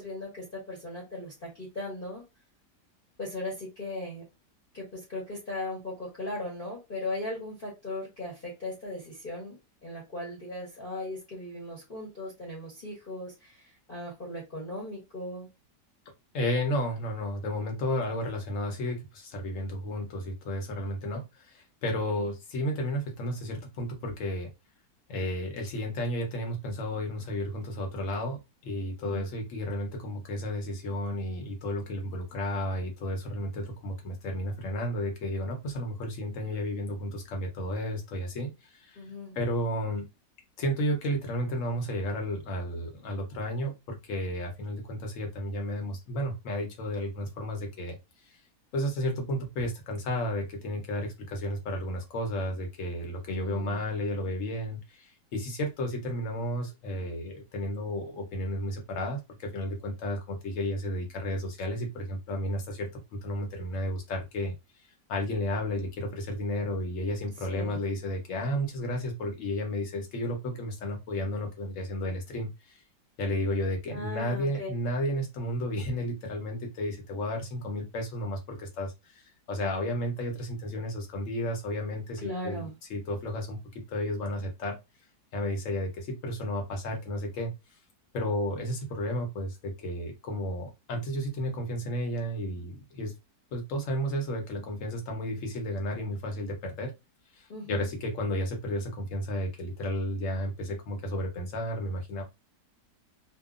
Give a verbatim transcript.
viendo que esta persona te lo está quitando, pues ahora sí que, que pues creo que está un poco claro, ¿no? Pero ¿hay algún factor que afecta esta decisión en la cual digas, ay, es que vivimos juntos, tenemos hijos, a lo mejor lo económico? Eh, no, no, no, de momento algo relacionado así, de que pues estar viviendo juntos y todo eso realmente no. Pero sí me termina afectando hasta cierto punto porque eh, el siguiente año ya teníamos pensado irnos a vivir juntos a otro lado y todo eso, y, y realmente como que esa decisión y, y todo lo que lo involucraba y todo eso realmente es lo como que me termina frenando, de que digo, no, pues a lo mejor el siguiente año ya viviendo juntos cambia todo esto y así. Ujú. Pero siento yo que literalmente no vamos a llegar al, al, al otro año porque a final de cuentas ella también ya me demostró, bueno, me ha dicho de algunas formas de que pues hasta cierto punto pues está cansada de que tienen que dar explicaciones para algunas cosas, de que lo que yo veo Mm, mal, ella lo ve bien. Y sí es cierto, sí terminamos eh, teniendo opiniones muy separadas porque al final de cuentas, como te dije, ella se dedica a redes sociales y por ejemplo a mí hasta cierto punto no me termina de gustar que alguien le habla y le quiere ofrecer dinero y ella sin problemas le sí, dice de que, ah, muchas gracias, por... y ella me dice, es que yo lo veo que me están apoyando en lo que vendría haciendo el stream. Ya le digo yo de que ah, nadie, ok. nadie en este mundo viene literalmente y te dice, te voy a dar cinco mil pesos nomás porque estás, o sea, obviamente hay otras intenciones escondidas, obviamente si, tú- Claro. si tú aflojas un poquito ellos van a aceptar. Ya me dice ella de que sí, pero eso no va a pasar, que no sé qué. Pero ese es el problema, pues, de que como antes yo sí tenía confianza en ella y, y es, pues todos sabemos eso, de que la confianza está muy difícil de ganar y muy fácil de perder. Y ahora Ujú. sí que cuando ya se perdió esa confianza de que literal ya empecé como que a sobrepensar, me imagino,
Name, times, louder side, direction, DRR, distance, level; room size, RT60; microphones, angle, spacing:
voice 1, 0.0-2.2 3.2-4.3 4.7-9.6 9.8-15.5 29.0-29.3 39.0-39.4 53.3-53.8 67.5-67.8 73.9-74.7 82.2-82.7 97.5-97.8, left 1 dB, 40° left, -5 dB, 1.0 m, -38 dB
voice 2, 16.3-24.5 25.1-39.0 39.3-40.1 40.6-48.0 48.2-48.4 48.7-62.9 63.2-64.5 65.1-72.8 73.2-84.8 85.3-87.5 88.1-93.1 93.5-96.9 97.3-102.2, equal, 55° left, 2 dB, 1.1 m, -32 dB
2.8 x 2.3 x 2.4 m, 0.24 s
omnidirectional pair, 1.8 m